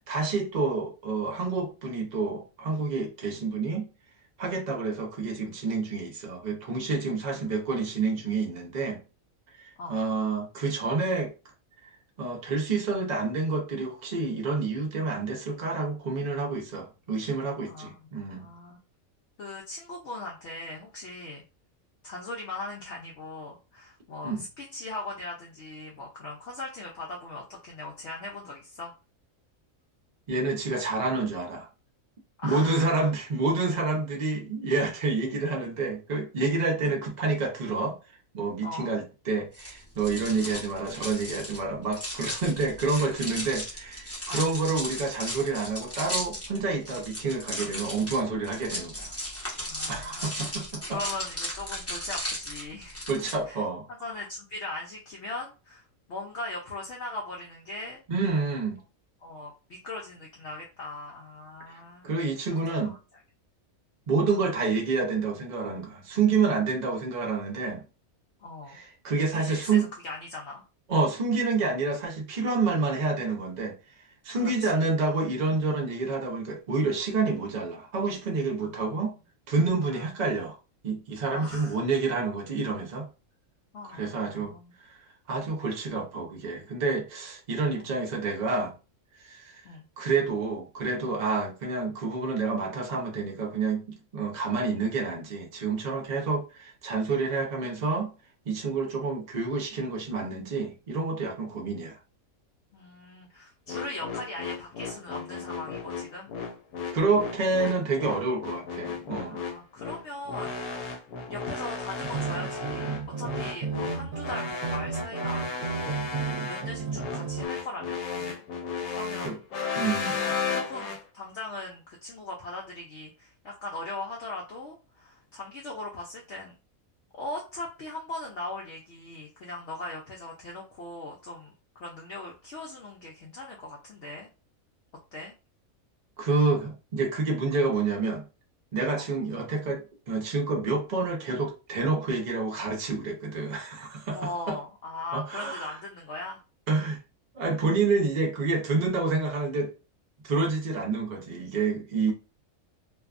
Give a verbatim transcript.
다시 또 어, 한국 분이 또 한국에 계신 분이 하겠다고 그래서 그게 지금 진행 중에 있어. 그 동시에 지금 사실 몇 건이 진행 중에 있는데 아, 어, 그 전에 어, 될 수 있었는데 안 된 것들이 혹시 이런 이유 때문에 안 됐을까라고 고민을 하고 있어. 의심을 하고 있지. 아, 음. 아. 그 친구분한테 혹시 잔소리만 하는 게 아니고 뭐 음. 스피치 학원이라든지 뭐 그런 컨설팅을 받아보면 어떻겠냐고 제안해 본 적 있어? 얘는 지가 잘하는 줄 알아. 모든 아, 사람들, 모든 사람들이 얘한테 얘기를 하는데, 그 얘기를 할 때는 급하니까 들어. 뭐, 미팅 어, 갈 때, 너 이런 얘기 하지 마라, 저런 얘기 하지 마라, 막 그러는데, 그런 걸 듣는데, 그런 어. 거를 우리가 잔소리를 안 하고 따로 혼자 있다가 미팅을 가게 되면 엉뚱한 소리를 하게 되는 거야. 아, 그러면 이제 조금 골치 아프지. 골치 아파. 사전에 준비를 안 시키면 뭔가 옆으로 새나가 버리는 게, 음, 음. 어, 미끄러지는 느낌 나겠다. 아, 그리고 이 어떤 친구는 건지 알겠다. 모든 걸 다 얘기해야 된다고 생각을 하는 거야. 숨기면 안 된다고 생각을 하는데, 어, 그게 사실 비즈니스에서 숨, 그게 아니잖아. 어, 숨기는 게 아니라 사실 필요한 말만 해야 되는 건데, 숨기지 그렇지. 않는다고 이런저런 얘기를 하다 보니까 오히려 시간이 모자라. 하고 싶은 얘기를 못하고, 듣는 분이 응. 헷갈려. 이, 이 사람이 지금 아, 뭔 얘기를 하는 거지? 이러면서. 그래서 아주, 어, 아주 골치가 아파, 그게. 근데 이런 입장에서 내가 응. 그래도, 그래도, 아, 그냥 그 부분은 내가 맡아서 하면 되니까 그냥 어, 가만히 있는 게 나은지. 지금처럼 계속 잔소리를 해가면서 이 친구를 조금 교육을 시키는 것이 맞는지, 이런 것도 약간 고민이야. 음, 둘의 역할이 아예 바뀔 수는 없는 상황이고, 지금? 그렇게는 되게 어려울 것 같아. 어. 아, 그러면 옆에서 다듬어 줘야지. 어차피 뭐 한두 달, 뭐말 사이가 아니고 몇 년씩 쭉 같이 할 거라면. 그러면 그, 음, 조금 당장은 그 친구가 받아들이기 약간 어려워하더라도 장기적으로 봤을 땐 어차피 한 번은 나올 얘기 그냥 너가 옆에서 대놓고 좀 그런 능력을 키워주는 게 괜찮을 것 같은데 어때? 그, 이제 그게 문제가 뭐냐면, 내가 어, 지금 여태까지, 어, 지금껏 몇 번을 계속 대놓고 얘기를 하고 가르치고 그랬거든. 어, 아 그런데도 안 듣는 거야? 아니, 본인은 이제 그게 듣는다고 생각하는데 들어지질 않는 거지. 이게 이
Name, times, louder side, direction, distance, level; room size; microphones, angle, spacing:
voice 1, 0.1-3.9 4.4-9.0 9.6-11.3 12.2-18.4 24.2-24.4 30.3-31.7 32.4-38.0 38.3-49.1 49.9-51.0 53.1-53.9 58.1-58.8 61.7-63.0 64.1-67.8 68.7-69.9 70.9-73.8 74.2-79.2 79.5-80.6 80.8-83.1 83.9-84.5 84.9-85.0 85.3-88.8 89.3-89.6 90.0-98.1 98.5-102.0 106.9-109.4 119.2-119.4 119.8-120.2 136.2-138.2 138.7-139.8 140.1-144.2 144.5-144.6 145.1-145.7 146.7-147.0 147.3-149.7 150.2-152.1, right 4 dB, 50° right, 0.5 m, -28 dB
voice 2, 17.7-18.0 18.3-18.8 19.4-21.4 22.0-28.9 32.4-33.1 38.6-38.9 44.3-44.4 49.7-50.5 50.9-53.0 53.5-53.6 54.0-58.0 59.2-62.1 62.8-63.0 68.4-68.8 69.2-70.6 74.4-74.7 78.6-78.7 79.8-80.1 81.3-81.8 83.7-84.7 87.8-87.9 89.6-89.9 102.7-106.3 109.3-111.0 111.3-118.4 118.9-119.4 120.2-126.6 127.2-134.3 135.1-135.3 138.9-139.1 144.1-146.4, left 2 dB, 65° left, 0.8 m, -39 dB
sound 1, 39.5-53.3, equal, 15° left, 0.6 m, -36 dB
sound 2, 103.7-121.0, left 5 dB, 80° left, 1.1 m, -34 dB
sound 3, 112.0-117.5, right 5 dB, 70° right, 0.9 m, -33 dB
2.6 x 2.2 x 2.4 m
omnidirectional pair, 1.5 m